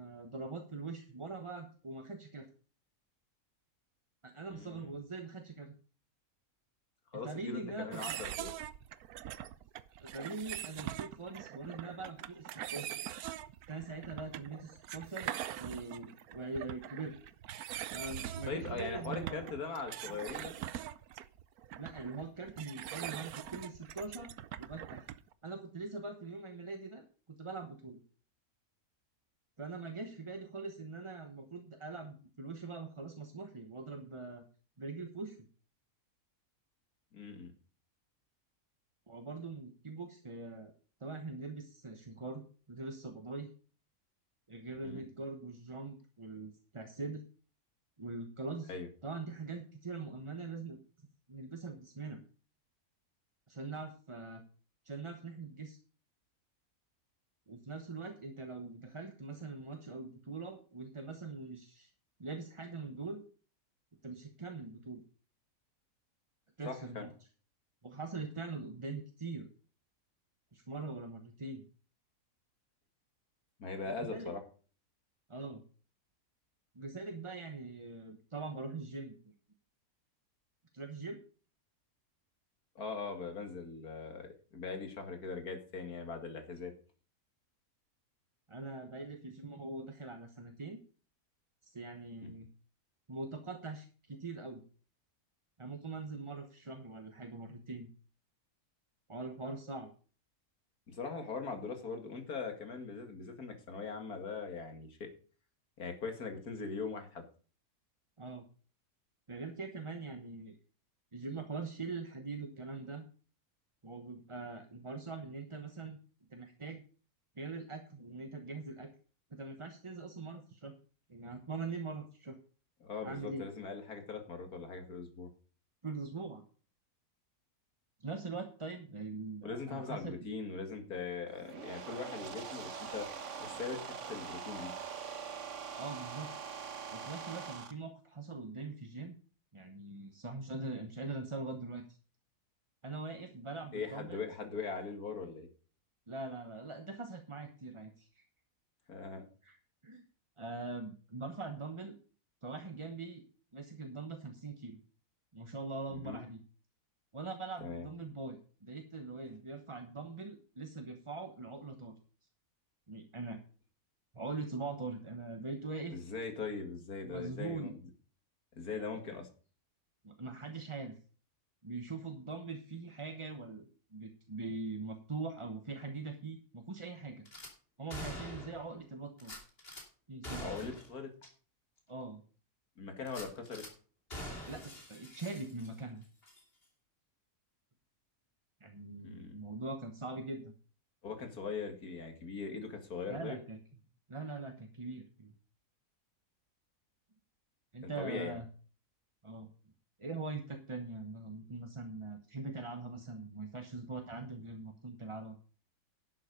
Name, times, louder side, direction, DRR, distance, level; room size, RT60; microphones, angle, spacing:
voice 1, 0.0-2.5 4.2-5.7 7.1-8.1 10.0-13.0 13.7-17.2 17.9-19.5 20.1-20.2 21.8-25.1 25.4-28.0 29.6-34.4 34.8-35.5 39.1-40.7 41.0-43.5 44.5-47.2 48.0-48.7 49.0-50.8 51.3-52.2 53.5-54.4 54.8-55.8 57.5-61.9 62.2-63.2 64.0-65.0 66.6-67.1 67.8-69.5 70.5-71.6 73.8-74.3 75.3-75.6 76.7-79.1 80.7-81.2 88.5-90.8 91.6-92.5 93.1-94.6 95.6-97.9 99.1-99.9 108.2-108.4 109.3-110.6 111.1-113.1 113.8-116.0 116.3-116.8 117.4-118.9 119.3-120.8 121.1-122.4 123.0-123.5 125.8-126.4 128.0-130.1 135.7-136.3 136.9-139.2 139.5-142.0 142.8-144.2 146.1-148.2 149.4-149.6 149.8-150.0 150.4-151.9 152.4-153.2 153.5-154.8 155.3-156.4 157.1-161.9 162.9-163.4 164.1-166.0 167.0-167.8 168.7-169.0 170.0-171.0 171.6-177.3 177.8-179.3 180.1-180.5 181.9-182.2 184.5-186.0 188.6-190.5 193.1-193.6 194.1-195.3 197.7-198.5 199.2-199.5 200.0-205.4, right 3 dB, 25° right, 5 dB, 1.0 m, -42 dB
voice 2, 4.5-4.9 7.1-8.5 18.5-20.5 37.1-37.5 44.8-45.0 48.7-48.9 66.6-67.1 73.6-74.4 82.8-86.7 92.2-92.3 100.9-105.1 105.8-107.2 122.8-125.3 129.4-133.1 133.4-134.7 143.7-145.5 148.9-149.3 155.9-156.2 157.6-157.9 165.9-167.7 168.6-169.3 180.4-181.1 182.8-183.6 189.0-189.4 191.0-193.4 197.8-198.4, left 4 dB, 85° left, 5 dB, 2.6 m, -41 dB
sound 1, 7.9-25.3, right 12 dB, 80° right, 1.1 m, -43 dB
sound 2, 131.3-137.7, right 6 dB, 55° right, 1.3 m, -43 dB
Gunshot gunfire / Glass, 177.3-177.5 177.9-178.7 179.2-179.8 180.2-180.9 181.2-181.3 181.8-181.9 183.0-183.7 184.1-185.9 186.2-186.4, left 1 dB, 40° left, 3.1 m, -45 dB
11.5 x 7.7 x 5.3 m, 0.39 s
omnidirectional pair, 1.5 m